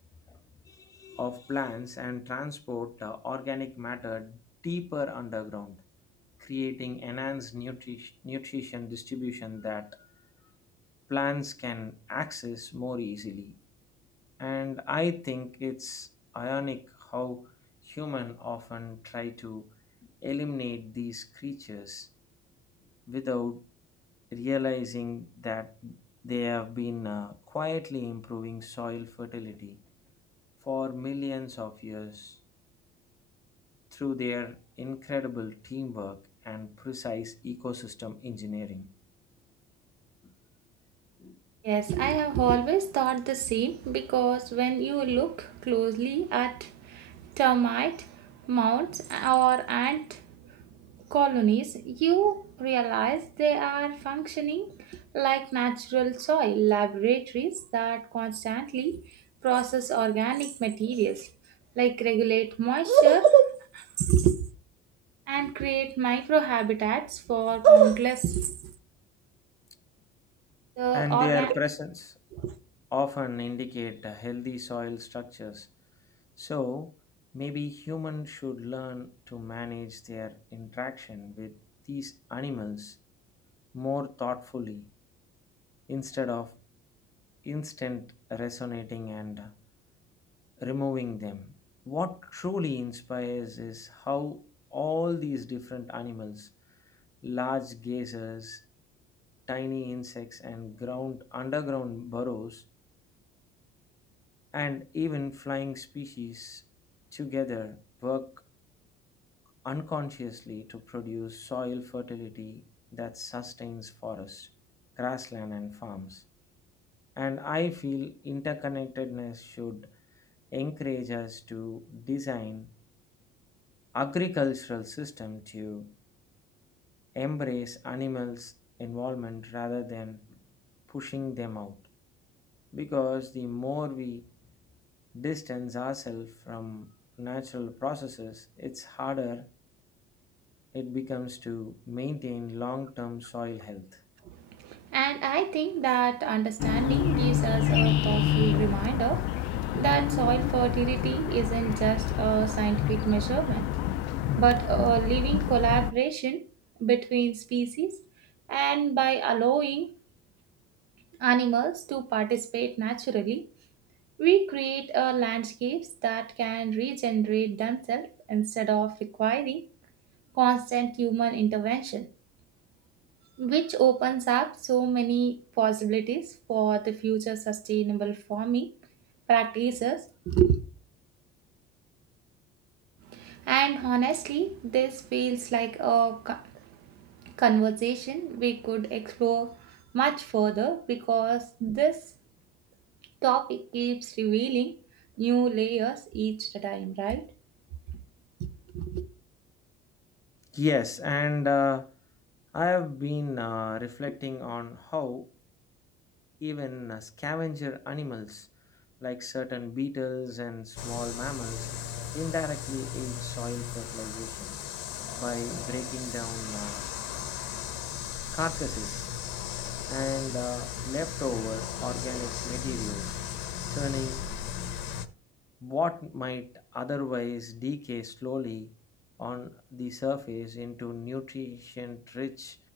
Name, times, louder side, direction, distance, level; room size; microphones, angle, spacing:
voice 1, 0.7-5.8 6.4-10.1 11.1-13.6 14.4-16.1 16.3-17.5 17.8-19.7 20.2-22.1 23.1-23.6 24.3-26.0 26.2-29.8 30.6-32.4 33.9-38.9 40.2-40.3 41.2-41.4 70.9-72.1 72.9-75.7 76.4-76.9 77.3-81.6 81.9-83.0 83.7-84.9 85.9-86.5 87.4-89.5 90.6-91.5 91.9-94.4 94.7-96.5 97.2-98.6 99.5-102.6 104.5-106.6 107.1-108.3 109.6-112.6 112.9-114.5 115.0-116.2 117.2-119.9 120.5-122.7 123.9-126.0 127.1-128.5 128.8-130.4 130.9-131.8 132.7-134.3 135.1-136.9 137.2-139.5 140.7-144.0 200.5-201.9 202.5-205.3 206.4-208.5 209.0-211.7 212.1-214.6 215.2-216.9 218.3-219.1 219.9-223.2 223.7-224.2 225.6-228.7 229.2-232.6, left 5 dB, 15° left, 0.5 m, -34 dB
voice 2, 41.6-50.2 51.1-59.0 59.4-61.3 61.8-64.4 65.3-68.7 70.8-71.5 72.3-72.5 144.6-153.7 154.4-156.4 156.8-157.9 158.5-159.9 161.2-163.4 164.2-169.6 170.3-172.1 173.4-178.7 179.3-180.6 183.1-186.5 187.4-189.5 189.9-192.0 193.2-194.7 195.2-197.3 198.7-199.0, right 9 dB, 60° right, 0.8 m, -26 dB
sound 1, 146.6-155.9, left 14 dB, 70° left, 0.5 m, -27 dB
sound 2, 210.8-225.1, left 10 dB, 90° left, 1.1 m, -36 dB
14.0 x 4.8 x 4.5 m
cardioid pair, 170°, 19 cm